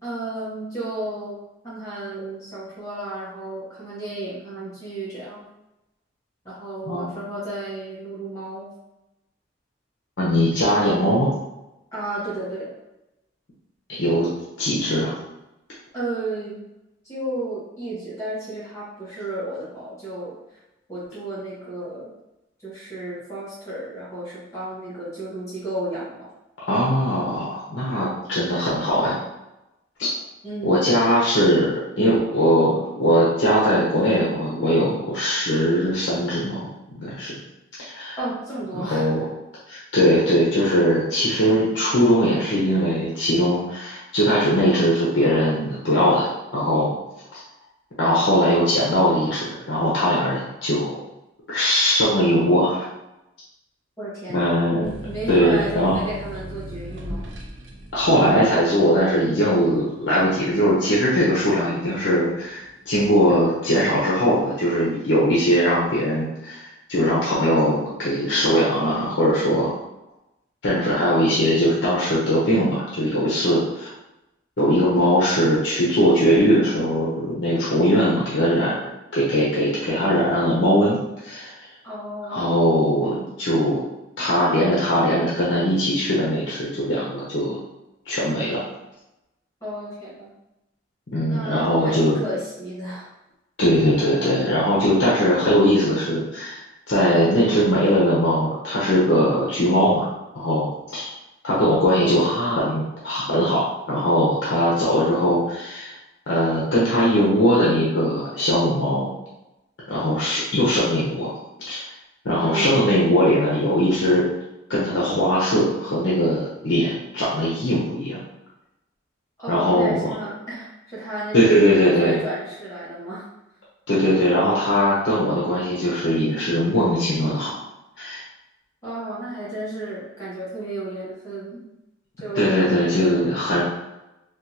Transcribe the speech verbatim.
嗯，就看看小说啦，然后看看电影，看看剧这样，然后有时哦，候再撸撸猫。那你家有猫吗？啊，对的对的。有几只啊？呃，就一直，但是其实它不是我的猫，就我做那个就是 foster，然后是帮那个救助机构养猫。啊，那真的很好哎。我嗯。家是因为我我家在国内的话，我有十三只猫，应该是。哦，这么多。然后对对，就是其实初衷也是因为其中最开始那只是别人不要的，然后然后后来又捡到了一只，然后他俩人就生了一窝。我的天呐，嗯，没后对，来然后没给他们做绝育吗？后来才做，但是已经来不及了。就是其实这个数量已经是经过减少之后的，就是有一些让别人，就是让朋友给收养啊，或者说甚至还有一些就是当时得病了，就有一次有一个猫是去做绝育的时候，那个宠物医院嘛给它染，给给给给它染上了猫瘟，然哦。后就它连着它连着跟它一起去的那只，就两个就全没了。哦天呐，嗯，然那后就还挺可惜的。对对对对，然后就但是很有意思的是，在那只没了的猫，它是个橘猫嘛，然后它跟我关系就很很好，然后它走了之后，呃，跟它一窝的一个小母猫，然后是又生了一窝，然后生的那一窝里呢，有一只跟它的花色和那个脸长得一模一样，然哦，有点后像，是他那个对对对对对。后天转世来的吗？对对对，然后他跟我的关系就是也是莫名其妙的好。哦，那还真是感觉特别有缘分。就对对对，就很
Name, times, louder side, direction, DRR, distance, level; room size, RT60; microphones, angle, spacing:
voice 1, 0.0-1.4 1.6-5.5 6.4-8.7 11.9-12.7 15.9-16.6 17.0-20.6 20.9-22.1 22.6-26.3 30.4-30.9 38.2-39.1 54.0-57.2 70.7-71.4 81.8-82.4 89.6-90.3 91.3-93.1 112.3-112.8 119.4-123.3 128.8-131.7 132.2-132.7 133.0-133.4, right 1 dB, 15° left, -9 dB, 1.2 m, -32 dB
voice 2, 10.2-11.3 13.9-14.3 14.6-15.1 26.7-29.1 30.0-30.1 30.6-36.7 37.0-37.3 37.9-38.2 38.7-39.3 39.7-46.3 46.5-47.0 47.3-47.4 48.0-51.0 51.5-52.9 54.3-54.8 55.3-55.9 57.9-69.7 70.6-73.9 74.6-78.7 79.1-81.5 82.2-83.8 84.2-87.6 88.1-88.6 91.1-92.2 93.6-100.1 100.3-101.1 101.4-105.9 106.3-109.1 109.9-111.3 111.7-111.8 112.2-114.3 114.7-118.2 119.5-120.1 121.3-122.2 123.9-127.5 128.0-128.2 132.3-133.6, equal, 75° left, -6 dB, 0.8 m, -20 dB
Refreg Stop, 54.8-62.1 62.5-63.3, equal, 75° right, 0.6 m, -38 dB
3.6 x 2.4 x 2.8 m, 0.94 s
head